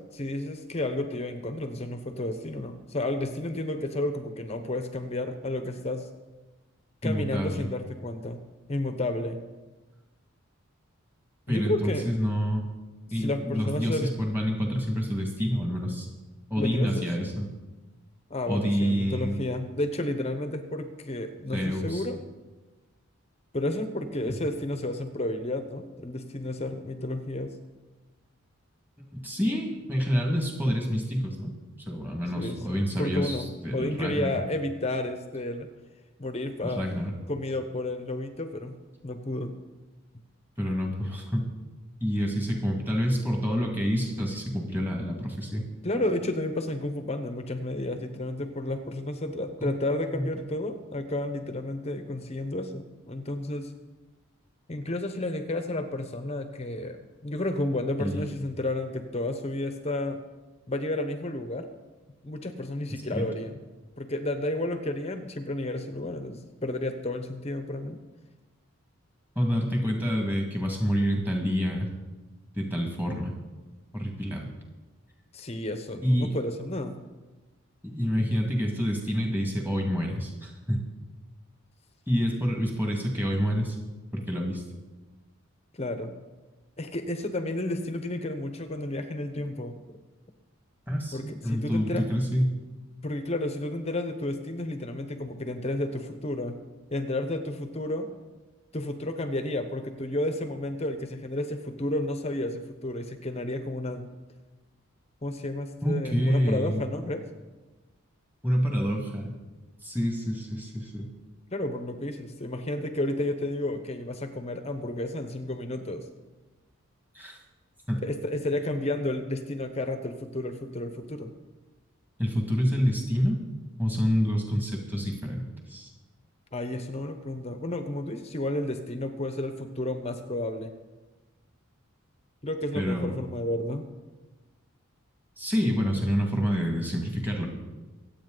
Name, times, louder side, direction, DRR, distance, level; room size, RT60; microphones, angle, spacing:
voice 1, 0.1-6.1 7.0-8.4 8.7-9.4 11.5-12.1 13.1-14.1 16.6-17.1 18.3-22.2 23.5-27.5 32.3-35.7 36.2-36.8 37.3-38.8 39.0-39.6 45.8-53.7 54.7-60.2 60.7-61.7 62.2-63.6 64.0-68.0 75.3-77.0 85.7-86.1 86.8-90.0 91.1-92.0 93.0-96.6 96.9-98.1 98.7-104.1 105.2-107.2 111.5-116.1 118.0-121.3 126.5-130.7 132.4-133.8, left 1 dB, 30° left, 8 dB, 0.9 m, -31 dB
voice 2, 7.0-7.7 11.5-12.6 13.1-16.1 16.5-17.5 18.5-19.4 21.5-22.0 24.2-24.4 29.1-31.5 31.9-34.3 36.6-37.1 40.6-41.5 42.0-45.6 49.6-49.7 50.0-50.2 58.0-58.2 62.9-63.3 69.4-71.9 72.5-73.3 73.9-74.5 76.0-76.3 77.8-80.8 82.1-83.8 84.1-84.6 90.9-92.6 105.8-106.8 108.4-109.3 109.8-111.1 117.1-117.4 117.9-118.0 122.2-123.4 123.8-125.9 132.7-133.3 135.4-137.5, equal, 10° right, 1 dB, 2.0 m, -27 dB
25.0 x 8.5 x 3.9 m, 1.2 s
head